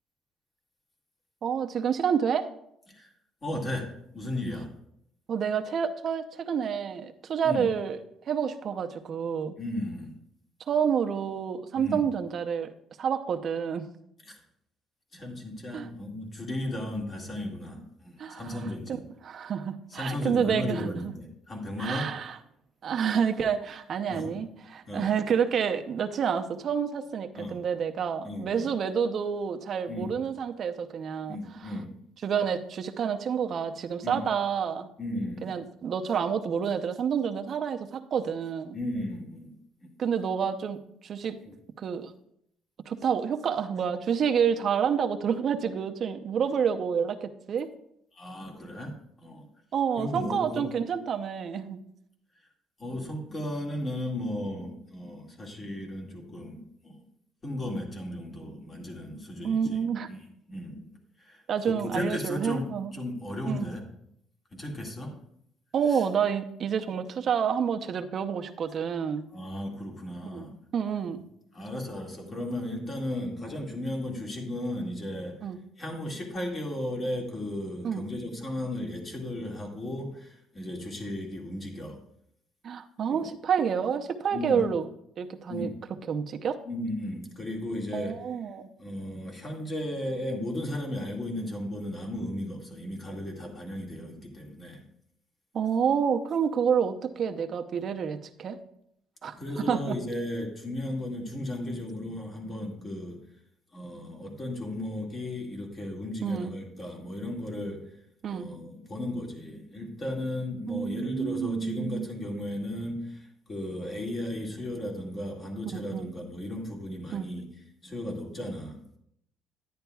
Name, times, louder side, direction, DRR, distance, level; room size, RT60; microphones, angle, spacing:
voice 1, 1.4-2.5 5.3-8.0 8.3-9.6 10.7-12.7 13.0-13.9 15.7-15.9 18.2-18.6 19.2-21.1 21.8-22.4 22.8-31.7 32.2-34.9 35.4-38.8 40.0-41.4 41.8-42.1 42.9-47.7 49.7-51.8 59.4-60.1 61.5-62.9 63.5-63.7 65.7-69.2 70.3-70.5 70.7-71.2 75.4-75.6 77.8-78.0 82.6-84.9 85.2-85.7 86.1-86.6 87.9-88.7 95.5-98.6 99.2-100.0 106.2-106.5 108.2-108.5 110.7-112.1 115.7-116.1 117.1-117.3, right 7 dB, 45° right, 8 dB, 0.7 m, -29 dB
voice 2, 3.4-4.7 7.4-7.7 9.6-10.1 11.8-12.0 14.2-14.4 15.1-19.0 19.9-22.1 24.1-24.3 24.9-25.1 27.3-27.6 28.2-28.7 29.9-30.1 31.3-31.9 34.0-34.3 35.0-35.5 38.7-39.9 41.4-41.6 48.1-49.5 50.0-50.7 52.8-57.0 57.4-60.9 61.2-63.8 64.5-65.2 65.9-66.0 69.3-70.6 71.5-75.5 75.8-82.0 83.1-83.3 84.3-84.7 85.5-85.7 86.6-88.2 88.8-94.9 99.2-103.2 103.7-107.9 108.3-117.5 117.8-119.0, left 1 dB, 30° left, 0 dB, 2.1 m, -35 dB
10.5 x 10.5 x 2.4 m, 0.74 s
cardioid pair, 130°, 0 cm